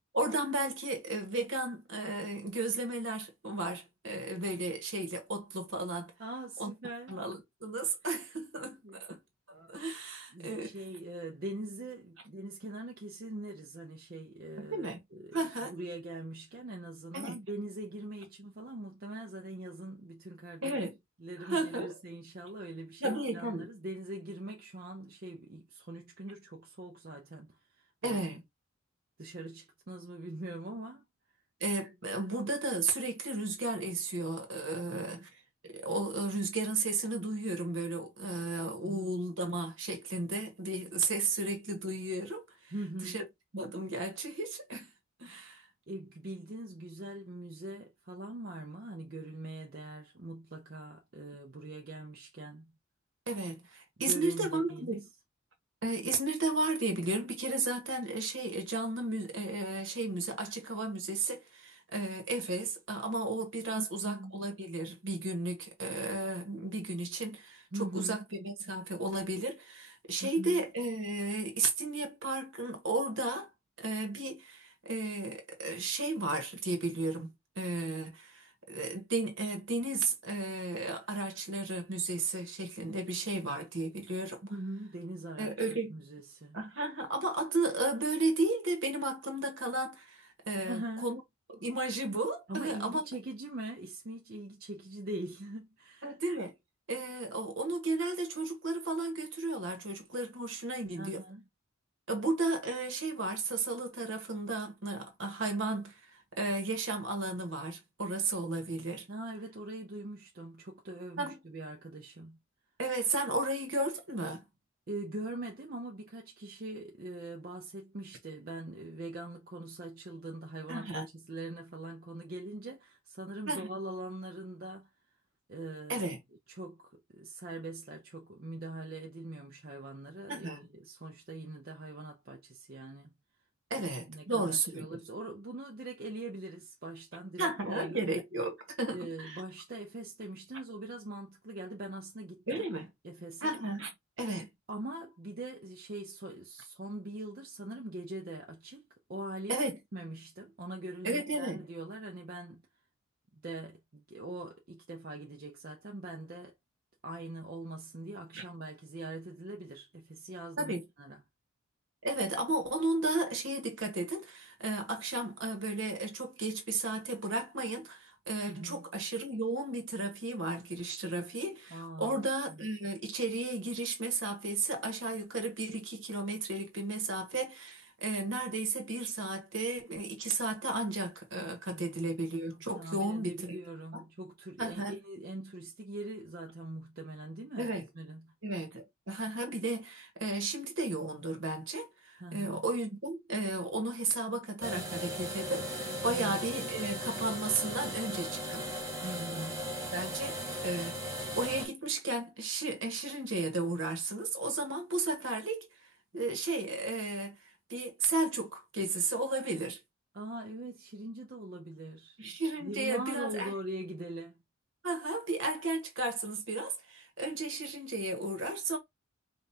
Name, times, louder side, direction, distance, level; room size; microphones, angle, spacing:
voice 1, 0.1-6.1 6.6-6.7 7.1-9.2 9.5-10.7 14.6-15.0 15.3-15.7 17.1-17.4 20.6-21.0 21.4-21.9 23.0-23.7 28.0-28.4 31.6-35.2 35.6-42.4 43.0-43.2 43.5-44.9 45.2-45.6 53.3-55.0 55.8-73.5 73.8-84.4 85.4-85.9 86.5-91.2 91.5-93.1 96.0-96.5 96.9-101.2 102.1-105.9 106.3-109.1 111.2-111.4 112.8-114.4 120.7-121.1 123.5-123.7 125.9-126.2 130.3-130.7 133.7-135.0 137.4-139.4 142.5-142.9 143.4-143.9 144.2-144.5 149.5-149.8 151.0-151.6 158.3-158.4 160.6-160.8 162.0-183.6 183.9-184.0 184.6-185.0 187.6-187.8 188.4-198.7 199.3-199.4 199.9-200.4 200.6-205.7 206.1-207.4 207.7-209.8 212.2-213.5 214.8-218.8, right 2 dB, 65° right, 1.4 m, -34 dB
voice 2, 6.2-7.1 8.8-9.0 10.3-15.4 15.7-20.8 21.2-28.2 29.2-31.0 34.8-35.3 38.8-39.1 42.7-43.2 45.9-52.7 54.0-55.0 63.7-64.4 67.7-68.3 70.2-70.6 84.5-86.6 90.6-91.1 92.5-96.2 100.9-101.4 109.1-112.4 114.9-124.9 125.5-126.1 126.5-133.1 133.7-138.0 138.9-142.6 143.0-143.6 144.7-149.7 149.9-152.6 153.3-156.5 157.0-161.2 168.5-168.8 171.7-172.2 172.5-172.6 181.7-182.2 182.8-188.3 192.2-192.7 196.1-196.5 199.0-199.6 210.1-212.2 212.6-214.4, right 2 dB, 45° right, 0.6 m, -42 dB
sound 1, 194.6-201.7, equal, 15° right, 1.1 m, -37 dB
5.1 x 2.4 x 2.8 m
head